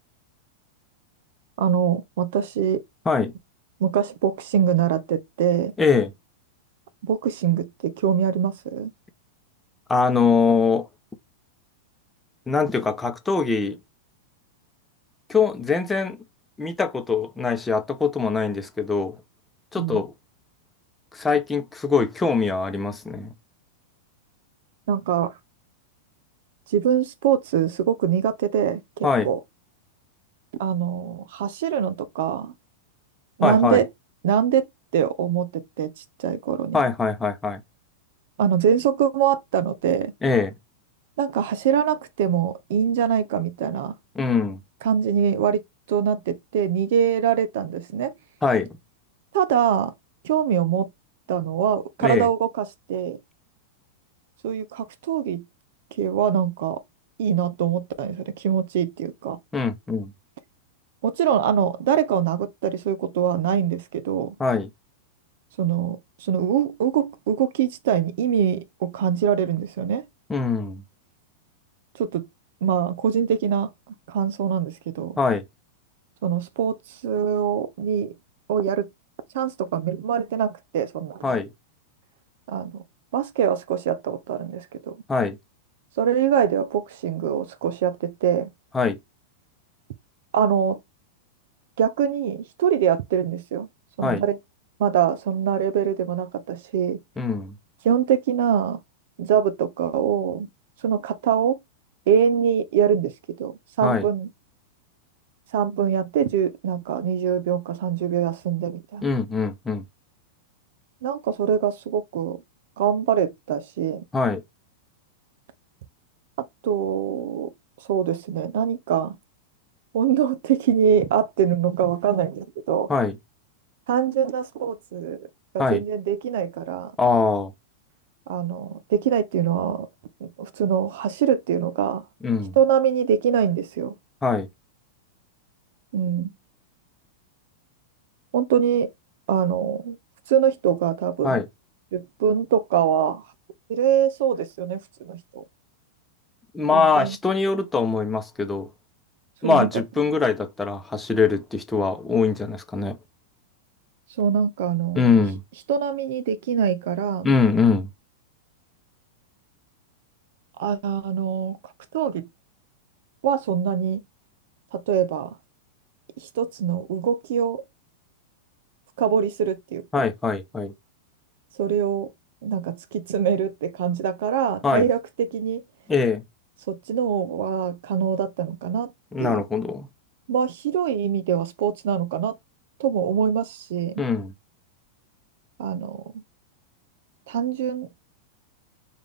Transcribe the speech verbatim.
あの、私、はい。昔ボクシング習ってて、ええ。ボクシングって興味あります？あのーなんていうか格闘技、今日全然見たことないし、やったこともないんですけど、ちょうん。っと最近すごい興味はありますね。なんか、自分スポーツすごく苦手で、結はい。構、あの、走るのとか、はいはい。なんで、なんでって思ってて、ちっちゃい頃に。はいはいはいはい。あの、喘息もあったので、ええ。なんか走らなくてもいいんじゃないかみたいなうん。感じに割となってて、逃げられたんですね。はい。ただ、興味を持ったのは、ええ。体を動かして、そういう格闘技系はなんかいいなと思ったんですよね。気持ちいいっていうか。うんうん。もちろん、あの、誰かを殴ったりそういうことはないんですけど、はい。その、その動動く動き自体に意味を感じられるんですよね。うん。ちょっと、まあ、個人的な感想なんですけど、はい。そのスポーツを、に、をやるチャンスとか恵まれてなくて、そんなに。はい。あの、バスケは少しやったことあるんですけど、はい。それ以外ではボクシングを少しやってて、はい。あの、逆に一人でやってるんですよ。そはい。んなレ、まだそんなレベルでもなかったし、うん。基本的なザブとかを、その型を永遠にやるんですけど、3はい。分、さんぷんやってじゅう、なんかにじゅうびょうかさんじゅうびょう休んでみたいな。うんうんうん。なんかそれがすごく頑張れたし、はい。あと、そうですね、何か本能的に合ってるのかわかんないんですけど、はい。単純なスポーツがはい。全然できないから、ああ。あの、できないっていうのは、普通の走るっていうのがうん。人並みにできないんですよ。はい。うん。本当に、あの、普通の人が多分はい。じゅっぷんとかは走れそうですよね、普通の人。全まあ、然。人によるとは思いますけど、そう、まあ、10なんか、分ぐらいだったら走れるって人は多いんじゃないですかね。そう、なんかあの、ひうん。人並みにできないから、うん、うん。あ、あの、格闘技はそんなに、例えば、一つの動きを深掘りするっていうか、はい、はい、はい。それをなんか突き詰めるって感じだから、はい。体力的にええ、そっちの方は可能だったのかなってないう。るほど。まあ、広い意味ではスポーツなのかなとも思いますし、うん。あの、単純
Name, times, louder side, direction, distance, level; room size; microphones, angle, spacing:
voice 1, 1.6-2.8 3.8-5.7 7.0-8.9 19.8-20.0 24.9-25.3 26.7-29.4 30.6-32.5 33.4-33.9 34.2-34.7 34.9-36.8 38.4-40.1 41.2-44.0 44.8-45.6 45.9-48.1 49.3-49.9 50.2-50.9 51.3-53.2 54.4-55.4 56.0-56.8 57.2-59.4 61.0-64.3 65.6-70.0 72.0-72.3 72.6-73.7 74.1-75.2 76.2-78.1 78.5-78.9 79.3-81.4 82.5-82.8 83.1-85.0 86.0-88.5 90.3-90.8 91.8-93.7 94.0-94.4 94.8-97.0 97.8-98.8 99.2-100.5 100.8-101.6 102.1-104.3 105.5-109.0 111.0-112.4 112.8-114.1 116.4-117.5 117.9-119.2 119.9-122.9 123.9-125.3 125.5-126.9 128.3-129.9 130.2-132.0 132.6-133.9 135.9-136.3 138.3-138.9 139.3-140.0 140.3-141.4 141.9-143.3 143.7-145.4 146.7-147.2 149.4-149.7 154.2-155.2 155.7-157.3 160.6-161.6 161.9-162.3 163.2-164.0 164.7-165.4 166.2-167.6 169.0-170.0 171.6-172.1 172.4-175.6 176.7-178.9 179.2-179.4 180.3-182.4 182.8-183.9 185.6-186.2 187.3-187.9, right 8 dB, 65° right, 0.5 m, -23 dB
voice 2, 5.8-6.1 9.9-10.9 12.5-13.8 15.3-16.2 16.6-19.2 19.7-20.1 21.1-23.3 29.0-29.3 33.4-33.8 36.7-37.6 40.2-40.5 44.2-44.6 48.4-48.7 52.0-52.3 59.5-60.1 64.4-64.7 70.3-70.8 75.2-75.4 81.2-81.5 85.1-85.4 88.7-89.0 94.0-94.2 97.2-97.5 103.8-104.1 109.0-109.8 114.1-114.4 122.9-123.1 125.6-125.8 127.0-127.5 132.2-132.6 134.2-134.5 141.2-141.5 146.5-148.7 149.4-153.0 154.9-155.4 157.2-157.9 169.9-170.7 174.6-174.9 175.9-176.2 179.1-179.9 184.0-184.3, left 4 dB, 10° left, 0.7 m, -22 dB
4.9 x 2.5 x 3.4 m
hypercardioid pair, 105°, 0 cm